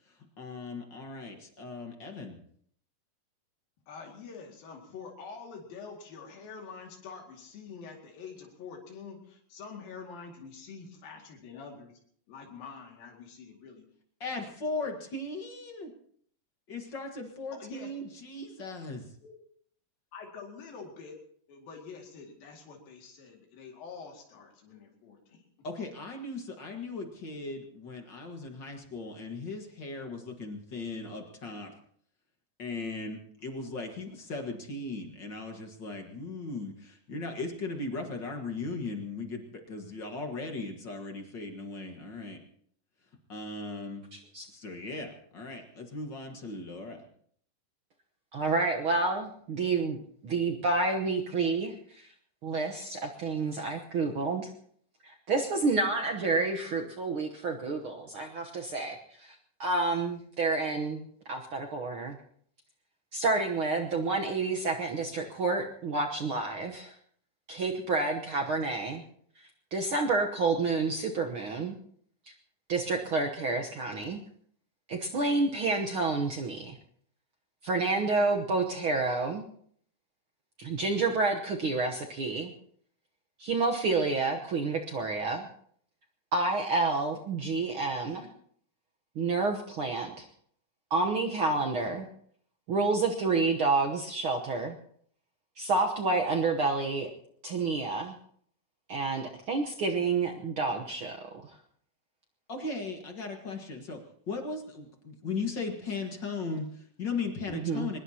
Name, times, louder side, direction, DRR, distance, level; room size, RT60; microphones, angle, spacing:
voice 1, 0.1-2.4 14.2-15.9 16.7-19.1 25.6-31.7 32.6-42.4 43.3-44.1 44.5-47.0 102.5-104.0 104.3-108.0, left 3 dB, 45° left, 3 dB, 1.7 m, -37 dB
voice 2, 3.9-11.9 12.3-13.9 14.2-14.5 17.5-17.9 19.2-19.4 20.1-21.2 21.5-25.4, left 5 dB, 85° left, 1 dB, 4.1 m, -46 dB
voice 3, 44.1-44.5 48.3-50.0 50.2-52.1 52.4-54.5 55.0-59.3 59.6-62.2 63.1-66.9 67.5-69.0 69.7-71.8 72.3-72.4 72.7-74.2 74.9-76.8 77.6-79.4 80.6-82.5 83.4-85.5 86.3-88.3 89.1-90.3 90.9-92.1 92.7-94.8 95.6-97.1 97.4-98.1 98.9-101.5 107.5-107.9, right 3 dB, 70° right, 2 dB, 1.2 m, -29 dB
23.5 x 20.5 x 2.9 m, 0.62 s
omnidirectional pair, 4.0 m